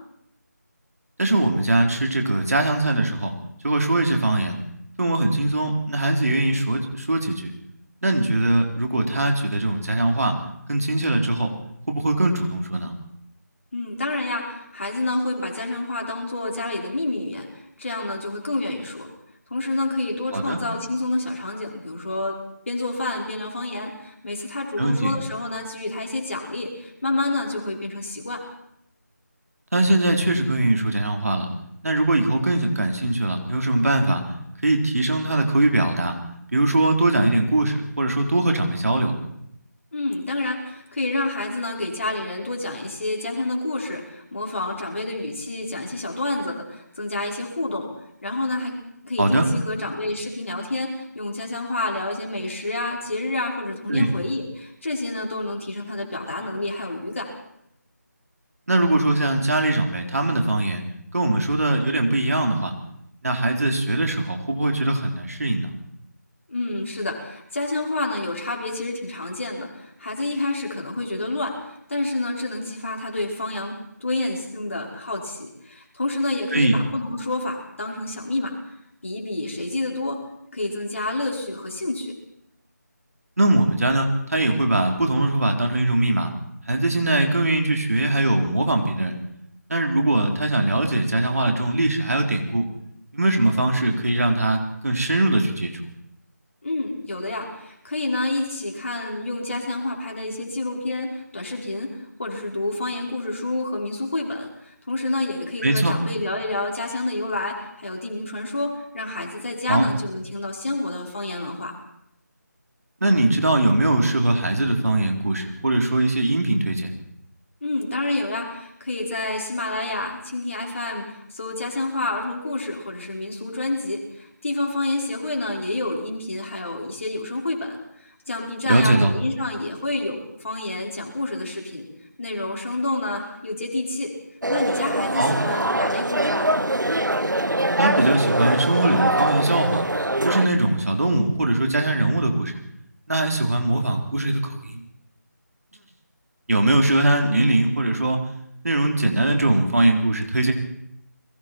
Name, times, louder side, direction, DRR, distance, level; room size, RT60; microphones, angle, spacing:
voice 1, 1.2-3.3 3.6-4.5 5.0-7.5 8.0-10.4 10.7-11.5 11.9-12.9 20.3-20.6 24.8-25.1 29.7-31.5 31.8-34.2 34.6-36.2 36.5-39.1 49.2-49.5 53.9-54.1 58.7-60.8 61.1-62.7 63.2-65.7 76.5-76.8 83.4-86.3 86.7-89.1 89.7-92.7 93.1-95.7 105.6-106.0 109.7-109.9 113.0-116.9 128.7-129.1 135.2-135.4 137.8-139.8 140.2-142.6 143.1-144.8 146.5-148.2 148.6-150.5, right 2 dB, 55° right, 3 dB, 3.8 m, -21 dB
voice 2, 13.7-19.1 19.5-22.4 22.7-28.4 39.9-47.9 48.2-48.8 49.0-57.3 66.5-78.5 79.0-80.2 80.5-82.1 96.6-111.7 117.6-131.9 132.2-134.1 134.5-136.5, left 2 dB, 45° left, 0 dB, 5.4 m, -28 dB
sound 1, 134.4-140.5, right 1 dB, 85° right, 1.2 m, -23 dB
29.5 x 22.0 x 4.6 m, 0.76 s
figure-of-eight pair, 165°, 10 cm